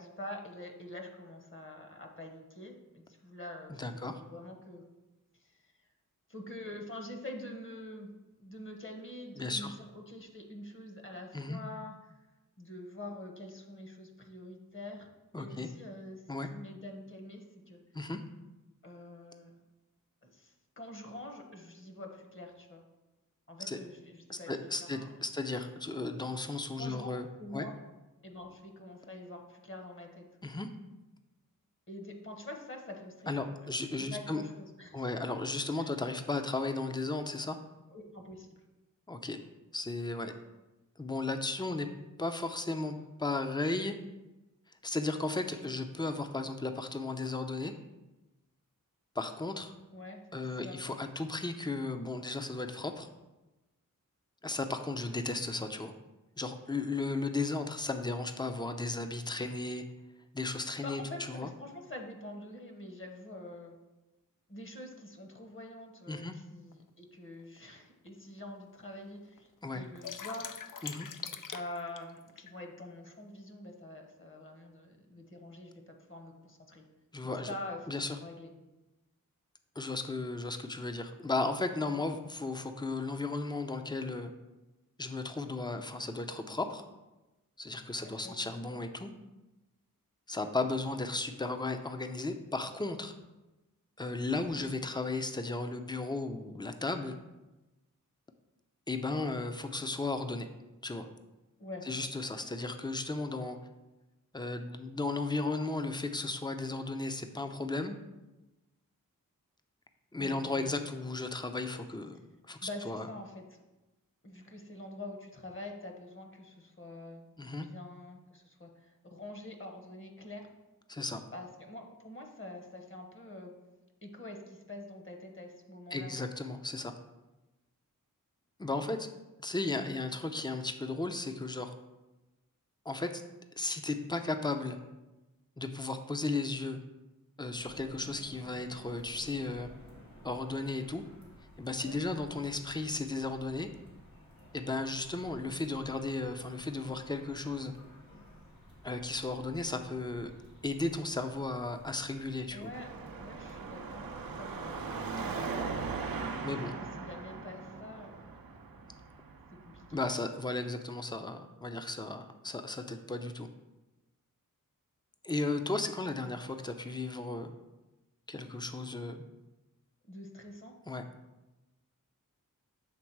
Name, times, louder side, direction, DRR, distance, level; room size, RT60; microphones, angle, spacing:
voice 1, 0.0-4.8 5.4-5.7 6.3-8.1 8.4-11.9 12.6-15.1 15.4-17.8 18.8-19.5 20.2-22.8 23.5-25.1 26.8-27.1 27.4-27.7 28.2-30.3 31.9-33.3 33.6-33.8 34.1-35.0 35.7-35.9 37.9-38.6 49.9-51.0 60.8-63.8 64.5-70.5 71.5-76.8 77.2-78.5 88.0-88.6 101.6-101.9 110.2-111.0 112.6-113.6 114.2-117.3 117.6-120.5 121.3-123.5 124.0-126.1 141.8-142.0 152.5-152.9 153.2-154.1 154.3-154.9 156.4-158.3 159.7-160.0 170.1-170.8, left 1 dB, 35° left, 2 dB, 1.1 m, -46 dB
voice 2, 3.8-4.2 9.4-9.8 11.3-11.6 15.3-15.7 16.3-16.5 17.9-18.2 23.7-23.8 24.3-27.3 27.5-27.7 30.4-30.7 33.3-34.4 34.9-37.6 39.1-39.4 39.7-40.3 41.0-41.9 42.2-43.9 44.8-47.7 49.1-49.7 50.3-53.1 54.4-55.9 56.4-59.8 60.3-61.5 66.1-66.3 69.6-69.8 70.8-71.1 77.1-77.5 77.9-78.2 79.8-84.3 85.0-86.8 87.6-89.1 90.3-93.1 94.0-97.2 98.9-100.5 100.8-101.1 101.9-103.6 104.3-108.0 110.1-112.2 112.5-112.6 112.8-113.1 117.4-117.7 120.9-121.2 125.9-126.9 128.6-129.1 129.4-131.7 132.9-133.2 133.6-134.8 135.6-136.8 137.4-139.7 140.2-141.0 141.6-143.7 144.5-147.7 148.8-150.3 150.6-152.7 156.4-156.7 159.9-163.5 165.2-167.5 168.3-169.2 170.9-171.0, left 3 dB, 15° left, 7 dB, 0.5 m, -35 dB
sound 1, 66.7-66.8 67.6-67.7 68.1-68.2 68.4-69.0 69.4-72.5, left 7 dB, 65° left, 0.5 m, -42 dB
sound 2, 137.5-155.3, equal, 90° left, 1.6 m, -55 dB
Car passing by / Traffic noise roadway noise / Engine, 152.7-160.1, right 4 dB, 80° right, 0.6 m, -39 dB
7.3 x 3.5 x 4.6 m, 1.1 s
wide cardioid pair, 60°, 34 cm